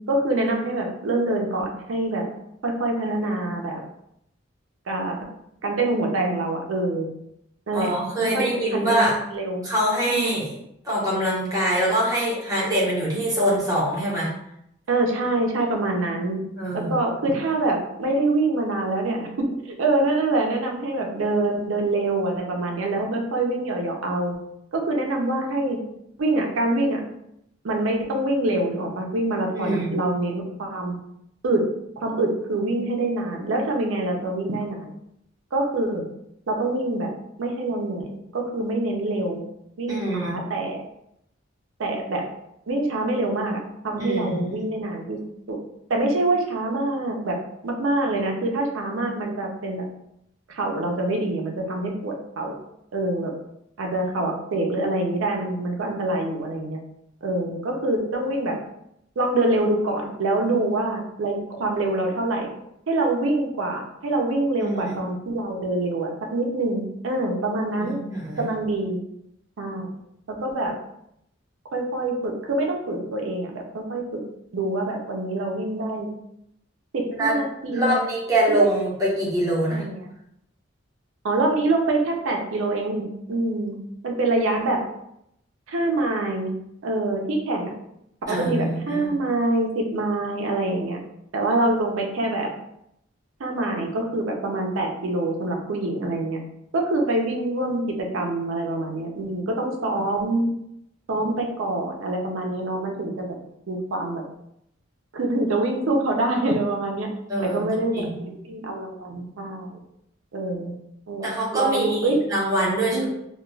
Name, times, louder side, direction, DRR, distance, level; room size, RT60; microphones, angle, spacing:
voice 1, 0.1-2.2 2.6-3.8 4.9-5.2 5.6-7.1 7.7-7.9 8.2-9.6 10.1-10.3 14.9-16.4 16.7-24.4 24.7-25.8 26.2-27.0 27.6-31.0 31.4-31.6 32.0-34.9 35.5-36.0 36.5-37.1 37.4-39.4 39.8-40.8 41.8-42.2 42.7-45.2 45.5-45.6 45.9-47.4 47.6-49.8 50.5-52.5 52.9-53.3 53.8-56.8 57.2-58.6 59.2-62.5 62.9-68.0 68.4-69.0 69.6-69.9 70.3-70.7 71.7-74.2 74.5-76.1 76.9-78.0 78.5-78.6 79.7-80.0 81.2-83.7 84.0-84.8 85.7-86.5 86.8-87.7 88.3-91.0 91.3-92.5 93.4-96.4 96.7-100.5 101.1-103.4 103.7-104.2 105.1-107.1 107.4-109.8 110.3-110.7 111.1-112.2 112.9-113.1, right 2 dB, 85° right, 1 dB, 0.5 m, -25 dB
voice 2, 7.7-9.2 9.6-10.5 10.8-14.3 16.6-17.0 29.5-29.9 39.9-40.4 44.0-44.6 64.6-65.0 67.8-68.4 77.2-77.4 77.7-79.8 88.3-89.2 107.3-107.7 107.9-108.2 111.2-113.1, right 1 dB, 15° right, -7 dB, 0.9 m, -24 dB
2.3 x 2.2 x 3.1 m, 0.78 s
head